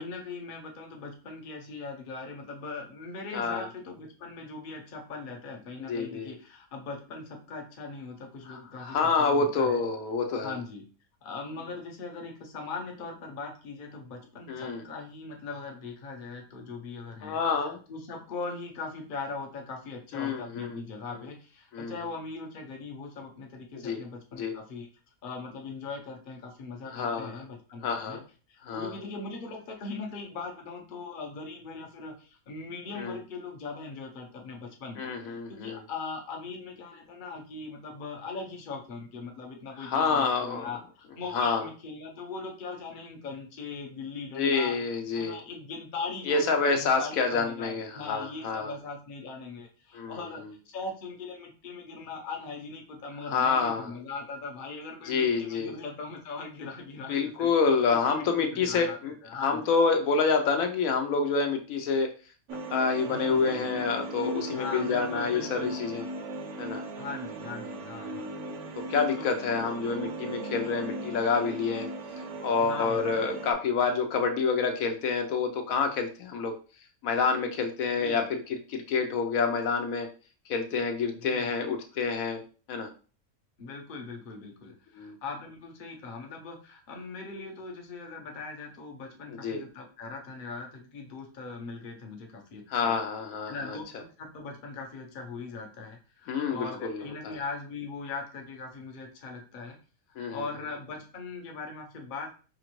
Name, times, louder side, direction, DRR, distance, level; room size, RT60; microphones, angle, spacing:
voice 1, 0.0-9.8 10.4-10.9 11.2-24.9 25.2-28.2 28.5-57.5 57.9-59.6 63.0-63.8 64.5-65.8 67.0-68.3 72.6-73.3 77.9-78.3 81.1-81.5 83.6-93.0 93.5-99.8 100.3-102.3, left 4 dB, 45° left, 1 dB, 0.8 m, -40 dB
voice 2, 3.3-3.7 5.9-6.3 8.5-10.6 14.5-14.8 17.2-17.8 20.1-20.8 21.7-22.1 23.8-24.0 24.3-24.5 26.9-27.4 27.8-28.2 28.6-29.0 33.0-33.2 35.0-35.8 39.8-40.7 41.3-41.6 44.3-45.4 46.3-48.7 49.9-50.5 53.3-53.9 55.1-55.7 57.1-59.1 59.4-62.1 62.7-66.0 66.6-66.8 68.0-71.9 72.4-76.5 77.0-80.1 80.5-82.4 82.7-82.9 84.9-85.2 89.3-89.6 92.7-93.8 96.3-97.4 100.2-100.4, left 5 dB, 70° left, 5 dB, 1.0 m, -28 dB
sound 1, 62.5-73.5, right 2 dB, 65° right, 0.9 m, -38 dB
4.9 x 2.5 x 3.0 m, 0.37 s
omnidirectional pair, 1.6 m